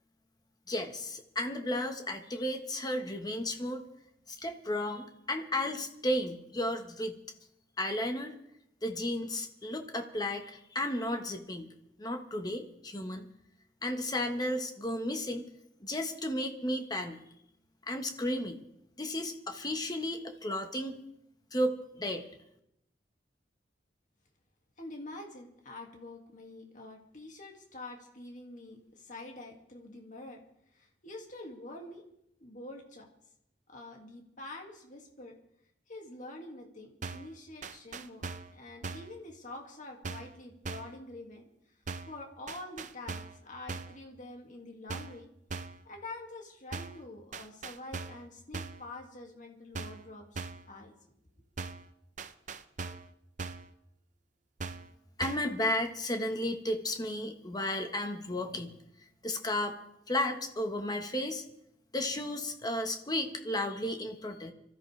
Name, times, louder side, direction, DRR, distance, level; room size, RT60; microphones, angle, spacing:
voice 1, 0.7-3.8 4.3-7.2 7.8-8.4 8.8-11.7 12.0-13.3 13.8-15.4 15.8-17.2 17.9-18.6 19.0-21.0 21.5-22.3 55.2-58.8 59.2-59.8 60.1-61.4 61.9-64.5, left 1 dB, 20° left, 5 dB, 1.3 m, -33 dB
voice 2, 24.8-30.4 30.7-32.0 32.4-33.1 33.7-35.3 35.9-38.3 38.5-41.4 42.0-45.3 45.8-50.9, left 2 dB, 45° left, 1 dB, 2.2 m, -46 dB
sound 1, 37.0-37.3 37.6-38.5 38.8-39.2 40.0-40.4 40.6-41.0 41.9-42.2 42.5-43.4 43.7-44.0 44.9-45.2 45.5-45.8 46.7-47.0 47.3-48.3 48.5-48.9 49.7-50.1 50.4-50.7 51.6-51.9 52.2-53.1 53.4-53.7 54.6-54.9 55.2-55.5, right 4 dB, 45° right, 0.7 m, -40 dB
25.0 x 13.5 x 3.3 m, 0.77 s
head